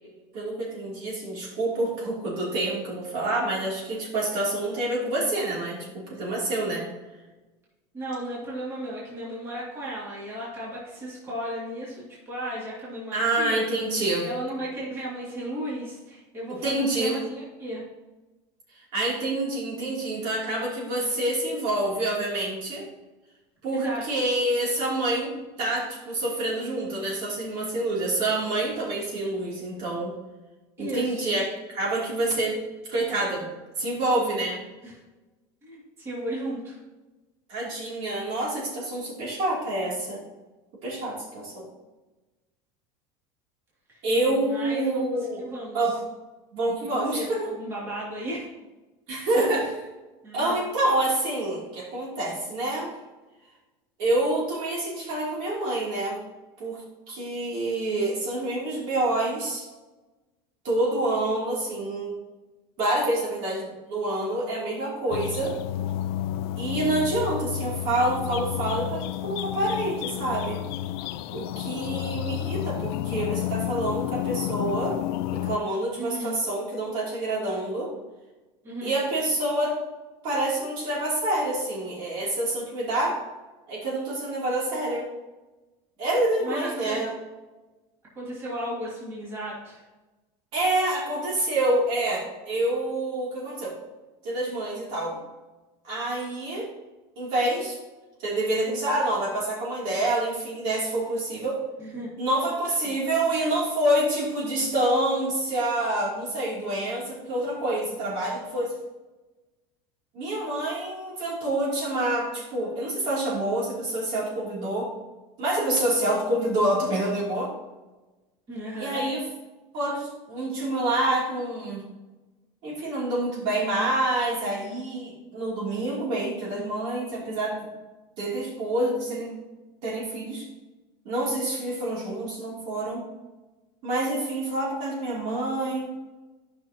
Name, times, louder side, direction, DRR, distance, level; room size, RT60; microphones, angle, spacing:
voice 1, 0.3-6.8 13.1-14.3 16.6-17.2 18.9-22.9 23.6-25.3 25.6-30.1 30.8-32.6 32.9-33.5 33.8-34.6 37.5-40.2 40.8-41.7 44.0-45.4 45.7-46.0 46.5-47.4 49.1-49.8 50.3-52.9 54.0-56.2 56.6-56.8 57.1-59.7 60.6-62.1 62.8-65.5 66.6-70.6 71.3-75.0 75.3-77.9 78.8-79.8 80.2-83.2 83.7-85.1 86.0-87.1 90.5-93.7 94.2-95.2 95.8-96.7 97.2-97.8 98.2-101.6 102.2-108.7 110.1-114.9 115.4-117.5 118.7-119.2 119.7-121.8 122.6-127.7 128.2-129.3 129.8-130.4 131.0-133.0 133.8-135.9, right 1 dB, 50° right, -4 dB, 2.8 m, -27 dB
voice 2, 7.9-13.6 14.2-17.8 23.7-24.0 30.8-31.3 35.6-36.8 43.9-44.0 44.4-45.0 45.4-45.9 46.8-48.5 49.1-49.3 50.2-50.7 76.0-76.4 78.6-79.0 86.4-87.0 88.1-89.8 101.8-102.1 102.9-103.0 118.5-119.0, right 1 dB, 20° right, -7 dB, 2.4 m, -34 dB
sound 1, 65.1-75.6, left 13 dB, 90° left, 0.4 m, -31 dB
13.0 x 5.9 x 2.9 m, 1.1 s
cardioid pair, 170°, 12 cm